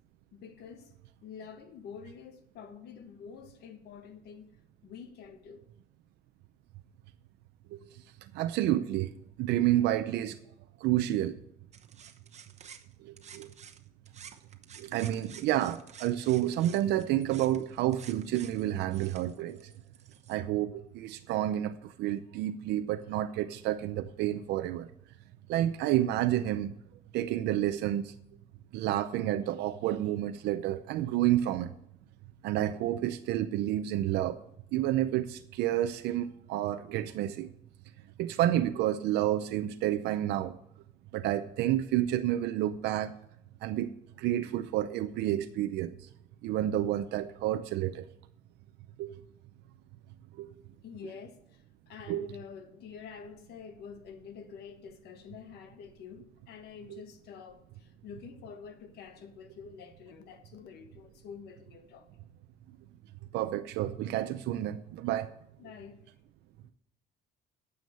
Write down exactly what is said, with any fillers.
Because loving boldly is probably the most important thing we can do. Absolutely. Dreaming widely is crucial. I mean, yeah, also sometimes I think about how future me will handle heartbreaks. I hope he's strong enough to feel deeply but not get stuck in the pain forever. Like I imagine him taking the lessons, laughing at the awkward moments later and growing from it. And I hope he still believes in love, even if it scares him or gets messy. It's funny because love seems terrifying now, but I think future me will look back and be grateful for every experience, even the ones that hurts a little. Yes, and uh, dear, I would say it was indeed a great discussion I had with you, and I'm just uh, looking forward to catch up with you later, and that too very too soon with a new topic. Perfect, sure. We'll catch up soon then. Bye bye. Bye.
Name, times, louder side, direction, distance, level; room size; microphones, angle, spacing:
voice 1, 0.3-0.9 1.2-4.6 4.8-5.6 50.8-62.1 65.6-66.0, left 6 dB, 75° left, 1.4 m, -47 dB
voice 2, 8.3-9.1 9.4-10.4 10.8-11.4 13.0-13.5 14.8-19.7 20.3-24.9 25.5-26.7 27.1-28.1 28.7-31.7 32.4-34.4 34.7-37.5 38.2-40.6 41.1-43.1 43.6-43.9 44.2-46.1 46.4-48.1 49.0-49.1 50.4-50.5 52.1-52.3 56.9-57.0 63.3-65.3, right 13 dB, 85° right, 0.6 m, -30 dB
sound 1, 11.7-13.8 14.1-20.4, right 7 dB, 40° right, 1.0 m, -52 dB
9.4 x 7.2 x 7.9 m
cardioid pair, 110°, 17 cm